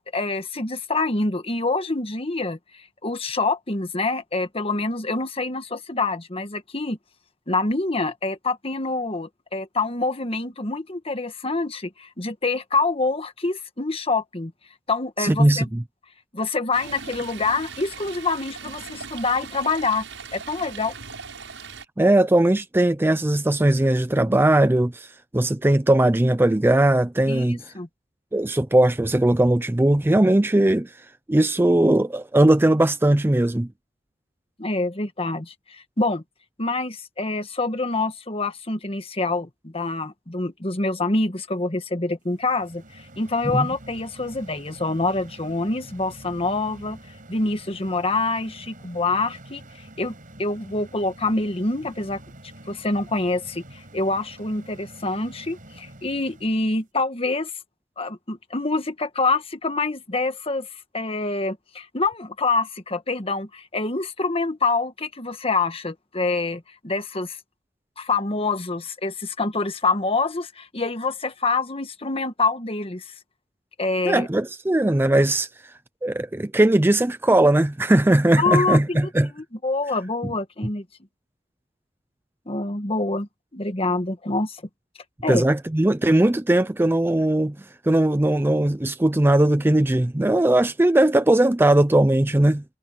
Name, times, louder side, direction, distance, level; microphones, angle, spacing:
voice 1, 0.1-2.6 3.0-7.0 7.5-14.5 14.9-15.7 16.3-20.0 20.3-20.9 27.3-27.9 34.6-36.2 36.6-47.0 47.3-49.6 50.0-50.1 50.4-52.2 52.7-57.5 58.0-67.4 68.0-73.1 73.8-74.3 78.4-79.0 79.4-80.8 82.5-84.6 85.2-85.4, left 3 dB, 30° left, 1.5 m, -26 dB
voice 2, 15.2-15.8 22.0-27.6 28.3-30.9 31.3-33.7 43.5-43.7 74.1-75.7 76.0-79.3 85.3-92.6, right 1 dB, 10° right, 0.4 m, -19 dB
Stream, 16.7-21.8, right 5 dB, 90° right, 6.7 m, -39 dB
sound 1, 42.3-56.8, right 1 dB, 45° right, 5.6 m, -46 dB
head